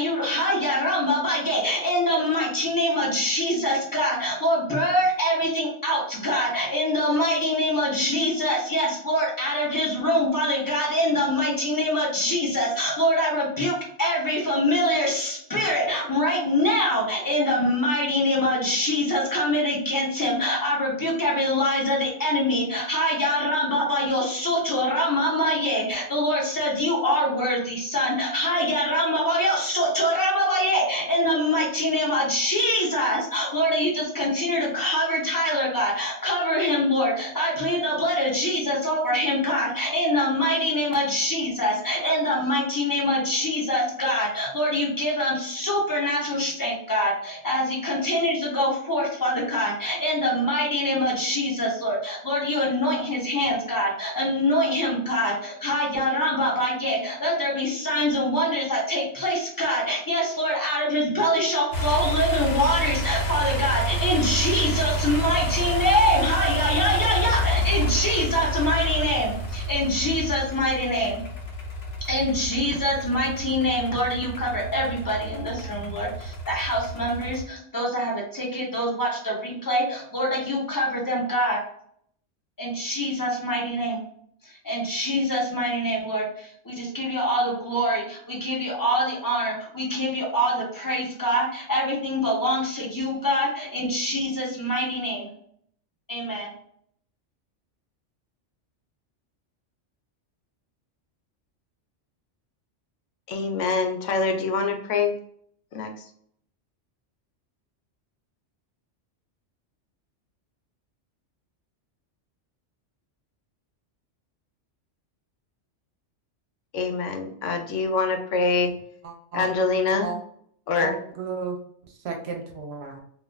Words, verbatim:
In the mighty name of Jesus, God, Lord, burn everything out, God, in the mighty name of Jesus. Yes, Lord, out of his room, Father God, in the mighty name of Jesus. Lord, I rebuke every familiar spirit right now in the mighty name of Jesus coming against him. I rebuke every lies of the enemy. The Lord says, you are worthy, son. In the mighty name of Jesus, Lord, you just continue to cover Tyler, God. Cover him, Lord. I plead the blood of Jesus over him, God. In the mighty name of Jesus. In the mighty name of Jesus, God. Lord, you give him supernatural strength, God, as he continues to go forth, Father God. In the mighty name of Jesus, Lord. Lord, you anoint his hands, God. Anoint him, God. Let there be signs and wonders that take place, God. Yes, Lord, out of his belly shall flow living waters, Father God. In Jesus' mighty name. In Jesus' mighty name. In Jesus' mighty name. In Jesus' mighty name, Lord, you cover everybody in this room, Lord. The house members, those that have a ticket, those watch the replay, Lord, that you cover them, God. In Jesus' mighty name. In Jesus' mighty name, Lord, we just give you all the glory. We give you all the honor. We give you all the praise, God. Everything belongs to you, God. In Jesus' mighty name. Amen. Amen. Tyler, do you want to pray next? Amen. Uh, do you want to pray, Angelina? Or go second one.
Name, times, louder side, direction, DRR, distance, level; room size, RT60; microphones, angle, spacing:
voice 1, 0.0-71.2 72.0-81.6 82.6-84.0 84.4-95.3 96.1-96.5, equal, 20° left, -3 dB, 0.7 m, -24 dB
sound 1, 61.7-77.4, equal, 60° left, 0.8 m, -29 dB
voice 2, 103.3-105.1 105.7-106.0 116.7-118.7 119.3-120.1 120.7-120.9, left 4 dB, 90° left, 5 dB, 0.9 m, -24 dB
voice 3, 119.0-119.5 119.9-120.2 120.8-123.0, right 4 dB, 70° right, 3 dB, 0.8 m, -34 dB
2.4 x 2.3 x 3.1 m, 0.65 s
omnidirectional pair, 1.2 m